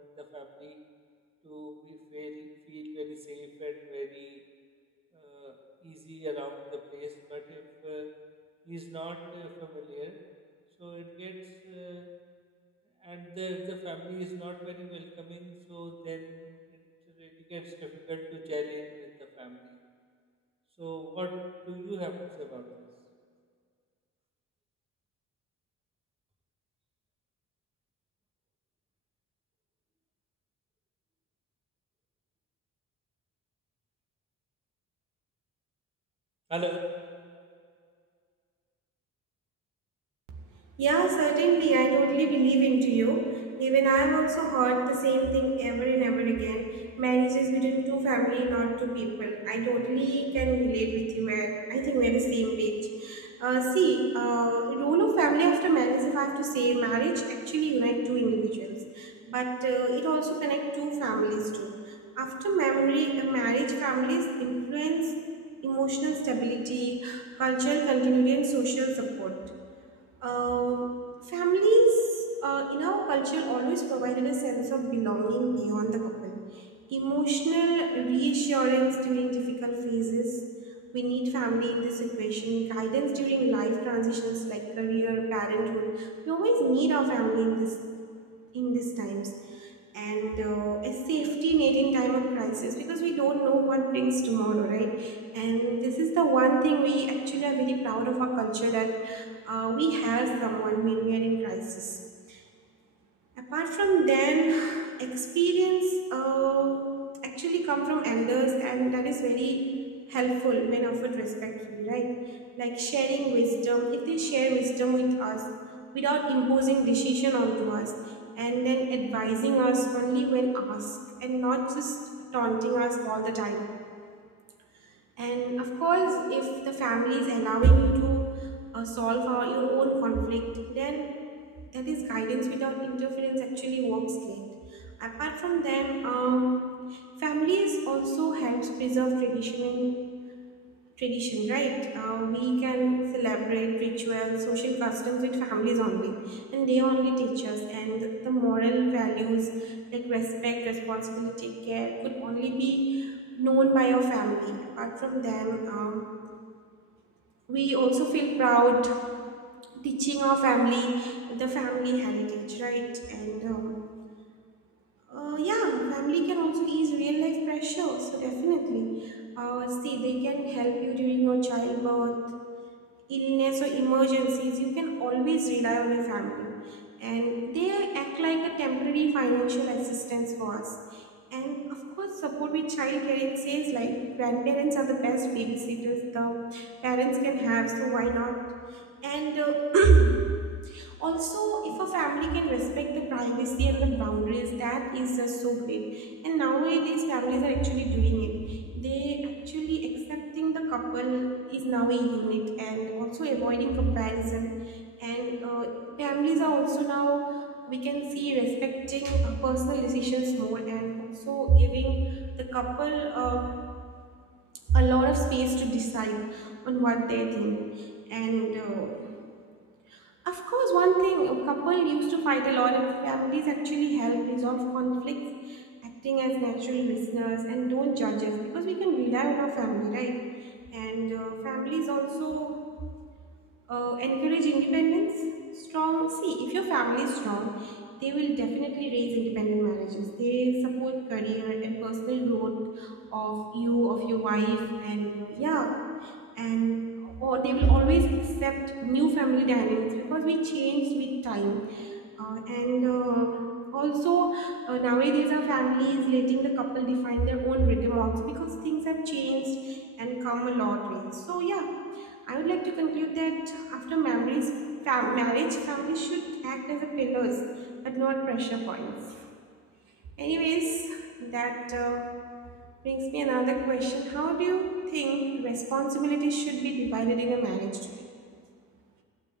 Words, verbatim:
the family to be very, feel very safe and very uh, easy around the place. But if uh, he's not uh, familiar, so it gets uh, and the, if the family is not very welcoming, so then it really gets difficult to gel in with the family. So, what do you have to say about this? Hello. Yeah, certainly. I totally believe into you. Even I have also heard the same thing ever and ever again. Marriage is between two family, not two people. I totally can relate with you, and I think we're the same page. Uh, see, uh, role of family after marriage, if I have to say, marriage actually unite two individuals, but uh, it also connect two families too. After memory, uh, marriage families influence emotional stability, cultural continuity, and social support. Um, families uh, in our culture always provided a sense of belonging beyond the couple. Emotional reassurance during difficult phases. We need family in this situation. Guidance during life transitions like career, parenthood. We always need our family in this in these times. And uh, a safety net in time of crisis because we don't know what brings tomorrow, right? And this is the one thing we actually are very proud of our culture that uh, we have someone when we are in crisis. Apart from then, experience uh, actually come from elders, and that is very helpful when offered respectfully, right? Like sharing wisdom. If they share wisdom with us without imposing decision onto us, and then advising us only when asked, and not just taunting us all the time. And of course, if the family is allowing you to uh, solve our, your own conflict, then that is guidance without interference actually works great. Apart from them, um, families also helps preserve tradition and tradition, right? Uh, we can celebrate rituals, social customs with families only, and they only teach us. And the moral values like respect, responsibility, care could only be known by our family. Apart from them, um, we also feel proud teaching our family the family heritage, right? And um, uh, yeah, family can also ease real life pressure. So definitely, uh, see, they can help you during your childbirth, illness or emergencies. You can always rely on your family, and they act like a temporary financial assistance for us. And of course, support with childcare. It says like grandparents are the best babysitters the parents can have. So why not? And uh, also, if a family can respect the privacy and the boundaries, that is just so great. And nowadays, families are actually doing it. They actually accepting the couple is now a unit and also avoiding comparison. And uh, families are also now, we can see, respecting uh, personal decisions more and also giving the couple. Uh, a lot of space to decide on what they think and uh, of course, one thing a couple used to fight a lot, and families actually help resolve conflicts, acting as natural listeners and don't judge us because we can rely on our family, right? And uh, families also uh, encourage independence. Strong, see, if your family is strong, they will definitely raise independent marriages. They support career and personal growth of you, of your wife, and yeah, and or they will always accept new family dynamics because we change with time. Uh, and uh, also uh, nowadays our families letting the couple define their own rhythm also because things have changed and come a lot ways. So yeah, I would like to conclude that after marriage, fam- marriage, families should act as a pillars but not pressure points. Anyways, that uh, brings me another question. How do you think responsibilities should be divided in a marriage today?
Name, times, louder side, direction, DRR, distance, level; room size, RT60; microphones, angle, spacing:
voice 1, 0.2-0.8 1.4-4.4 5.1-5.6 5.8-8.1 8.7-10.2 10.8-12.1 13.0-16.5 17.2-19.6 20.8-22.7 36.5-37.2 270.6-270.7, equal, 20° right, 4 dB, 1.8 m, -40 dB
voice 2, 40.8-61.7 62.2-65.2 65.6-69.4 70.2-70.9 71.2-76.4 76.9-80.5 80.9-87.7 88.5-89.3 89.6-101.9 102.3-102.4 103.4-106.9 107.2-109.7 110.1-112.2 112.6-115.5 115.9-117.9 118.4-121.0 121.2-122.0 122.3-123.7 125.2-128.3 128.7-131.2 131.7-134.5 135.0-139.9 141.0-156.1 157.5-159.0 159.8-163.7 165.1-172.3 173.1-180.6 180.9-181.0 181.3-188.4 189.0-190.3 190.7-212.0 212.4-213.5 214.7-219.1 219.9-220.0 220.2-230.2 230.7-232.6 233.7-235.2 235.6-253.5 253.7-264.5 264.9-267.4 267.8-269.2 270.2-272.1 272.8-277.9, right 3 dB, 80° right, 4 dB, 1.9 m, -27 dB
19.5 x 9.3 x 7.7 m, 2.1 s
cardioid pair, 90°, 30 cm